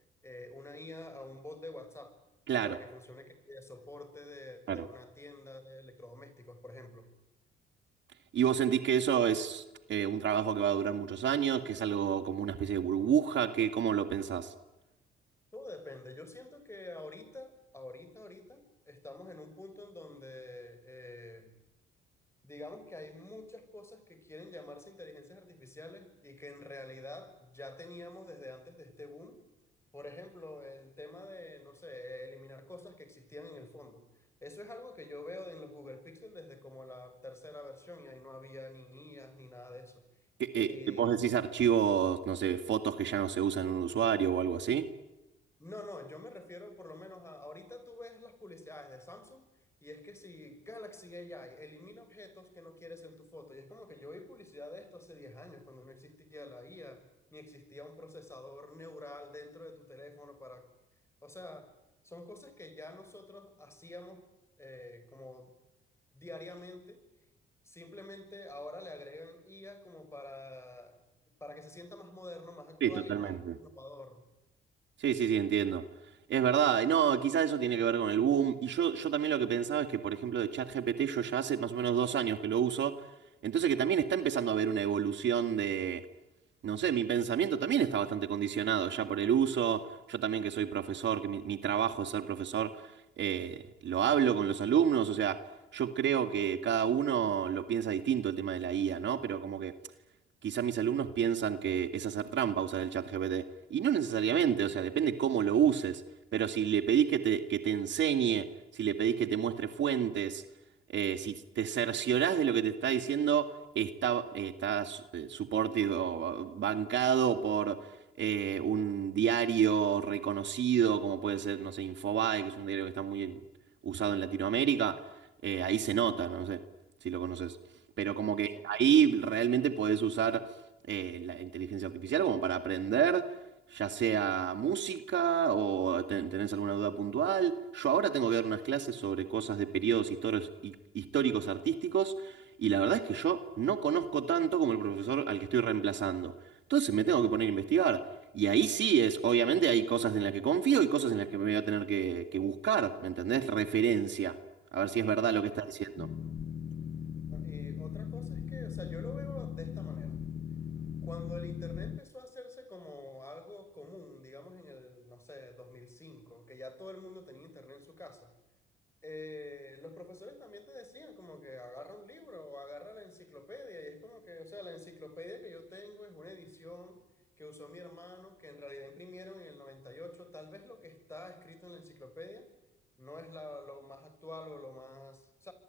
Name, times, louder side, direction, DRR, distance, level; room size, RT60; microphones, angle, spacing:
voice 1, 0.2-2.2 2.6-7.1 15.5-21.6 22.4-29.4 29.9-40.0 40.5-41.1 45.6-49.5 49.8-60.7 61.2-61.7 62.0-64.3 64.6-65.5 66.1-67.0 67.6-71.0 71.4-74.3 128.4-128.8 155.5-155.6 157.2-160.2 161.0-168.3 169.0-177.0 177.4-182.5 183.0-185.5, left 2 dB, 15° left, 9 dB, 6.2 m, -48 dB
voice 2, 2.5-2.8 4.7-4.9 8.3-9.6 9.9-14.5 40.4-44.9 72.8-73.5 75.0-75.8 76.3-83.0 83.4-86.0 86.6-92.7 93.2-95.4 95.7-99.7 100.4-103.4 103.7-106.0 106.3-108.5 108.7-110.4 110.9-117.8 118.2-123.4 123.8-125.0 125.4-126.6 127.0-127.6 128.0-130.5 130.9-133.2 133.7-146.3 146.7-148.1 148.3-154.3 154.7-156.1, right 8 dB, 65° right, 10 dB, 1.9 m, -29 dB
Boat Water vehicle, 156.0-162.0, left 8 dB, 50° left, 1.1 m, -39 dB
27.5 x 23.5 x 9.1 m, 0.96 s
cardioid pair, 90°, 20 cm